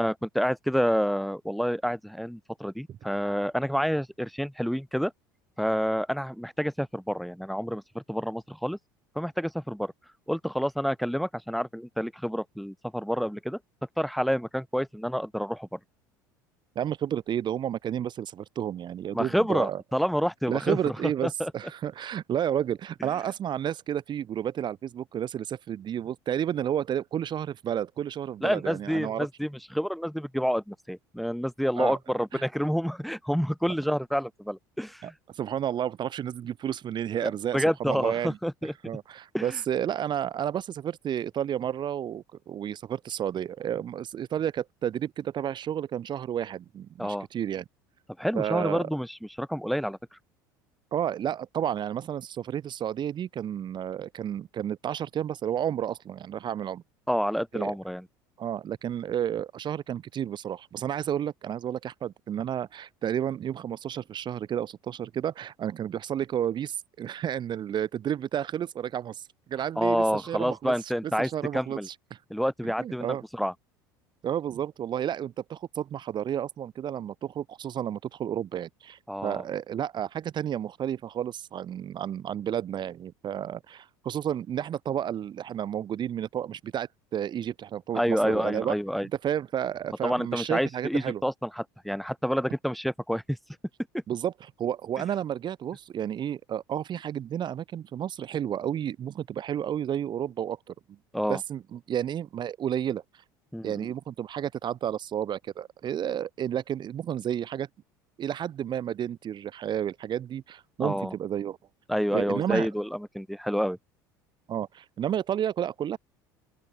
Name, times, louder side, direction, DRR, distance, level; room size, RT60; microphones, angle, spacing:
voice 1, 0.0-5.1 5.6-8.8 9.1-9.9 10.3-13.6 14.0-15.8 19.1-21.5 28.4-35.1 37.2-38.7 39.3-39.5 47.0-47.3 48.2-50.0 57.1-58.1 69.8-71.9 72.3-73.5 79.1-79.4 87.9-89.1 90.0-93.4 101.1-101.4 103.5-103.9 110.8-111.1 111.9-113.8, equal, ahead, 3.0 m, -28 dB
voice 2, 16.7-19.8 20.5-29.3 31.8-32.0 32.3-32.4 35.0-38.4 38.6-47.6 48.3-48.9 50.9-56.8 57.5-57.7 58.4-72.2 72.8-73.2 74.2-88.7 89.2-91.2 94.1-100.7 101.3-103.0 103.6-107.7 108.2-111.6 112.1-112.7 114.5-116.0, right 10 dB, 45° right, 3.0 m, -31 dB
open air
hypercardioid pair, 75°, 11 cm